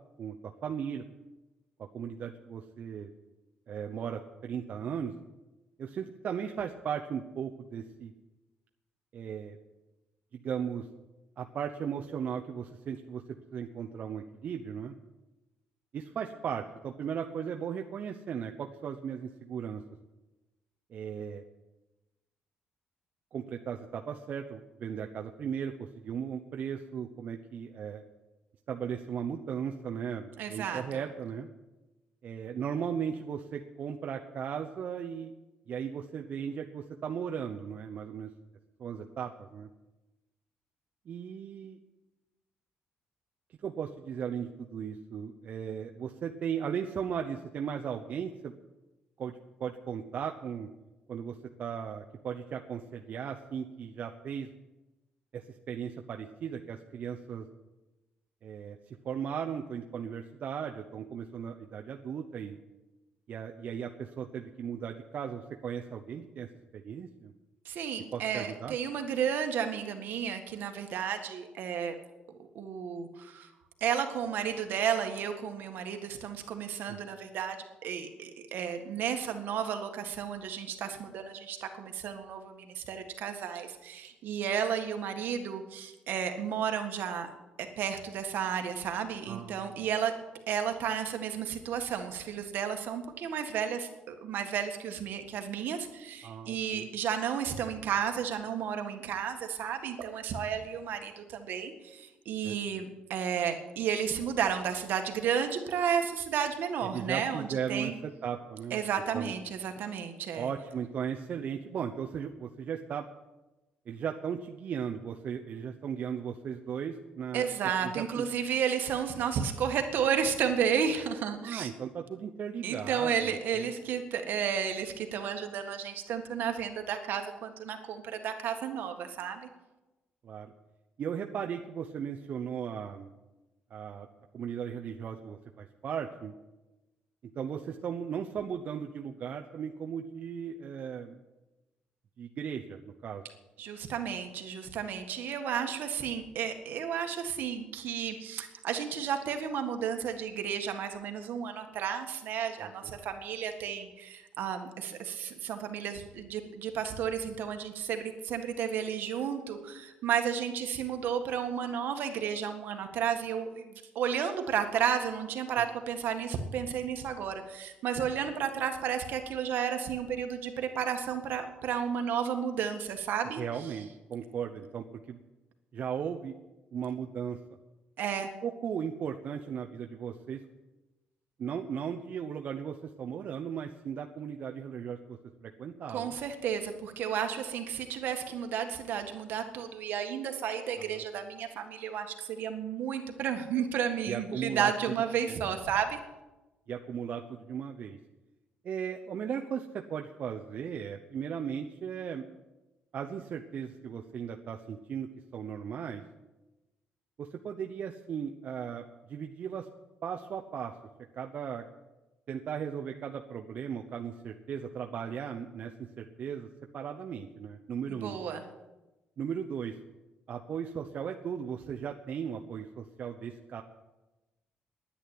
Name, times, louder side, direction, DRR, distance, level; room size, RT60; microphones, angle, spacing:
voice 1, 0.2-1.0 1.8-3.1 3.7-5.1 5.8-8.1 9.1-9.6 10.3-10.8 11.4-13.2 13.5-14.9 15.9-19.8 20.9-21.4 23.3-28.0 28.7-31.5 32.2-35.3 35.7-38.3 38.8-39.7 41.1-41.8 43.6-48.5 49.2-50.7 51.1-54.5 55.3-57.5 58.4-58.8 59.0-62.6 63.3-67.3 68.1-68.8 76.9-77.0 89.3-89.9 96.2-96.9 102.4-102.8 106.9-107.9 108.2-108.8 109.1-109.3 110.3-113.1 113.9-117.5 117.8-118.2 121.4-123.7 130.2-130.5 131.0-133.1 133.7-134.1 134.3-136.3 137.4-141.2 142.2-143.2 152.6-152.9 165.6-165.7 173.4-175.2 175.7-176.3 176.7-177.4 178.4-180.4 181.4-186.2 190.8-191.0 194.0-194.7 195.3-195.4 196.7-198.0 198.6-202.3 202.9-206.0 207.2-209.7 210.0-210.8 211.1-211.7 212.3-216.5 216.7-218.4 219.2-219.8 220.3-223.6, right 7 dB, 55° right, 3 dB, 0.8 m, -37 dB
voice 2, 30.4-31.0 67.6-71.9 72.5-73.5 73.8-77.6 77.8-87.3 87.6-90.1 90.5-107.9 108.7-110.5 117.3-121.7 122.6-129.5 143.6-173.4 178.0-178.3 185.9-196.0 217.9-218.4, right 8 dB, 75° right, 6 dB, 1.7 m, -32 dB
10.5 x 10.0 x 9.3 m, 1.1 s
cardioid pair, 120°, 3 cm